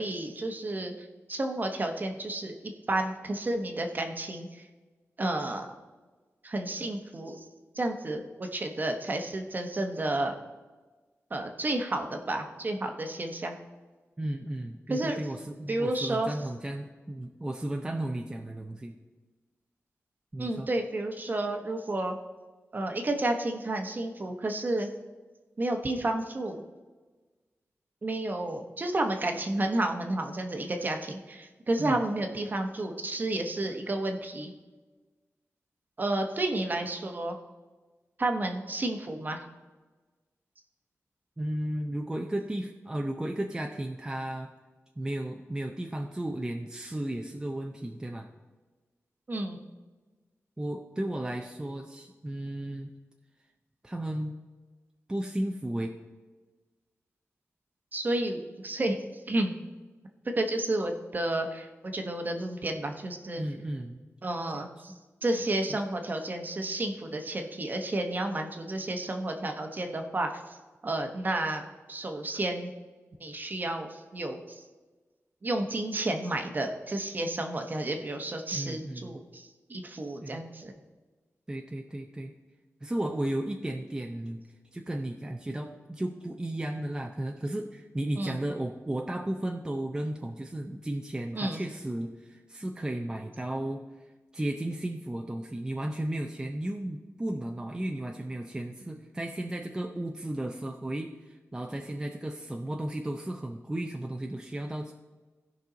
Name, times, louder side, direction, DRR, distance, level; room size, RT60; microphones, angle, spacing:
voice 1, 0.0-4.7 5.2-5.8 6.4-7.5 7.7-10.3 11.3-13.6 14.9-15.2 15.7-16.4 20.4-22.2 22.7-24.9 25.6-26.6 28.0-34.5 36.0-37.4 38.2-39.4 49.3-49.6 57.9-59.5 60.2-63.4 64.2-64.9 65.2-72.7 73.2-74.6 75.4-80.7 88.2-88.4 91.3-91.6, right 2 dB, 35° right, 4 dB, 1.0 m, -31 dB
voice 2, 14.2-19.0 20.3-20.7 31.8-32.0 41.4-44.5 45.0-48.3 50.6-52.9 53.8-54.3 55.1-56.0 63.4-64.0 64.5-64.7 65.7-65.8 78.5-79.2 80.2-80.4 81.5-82.3 82.8-84.4 84.7-93.8 94.3-104.9, right 1 dB, 15° right, 2 dB, 0.5 m, -34 dB
16.0 x 5.4 x 3.9 m, 1.3 s
wide cardioid pair, 115°, 5 cm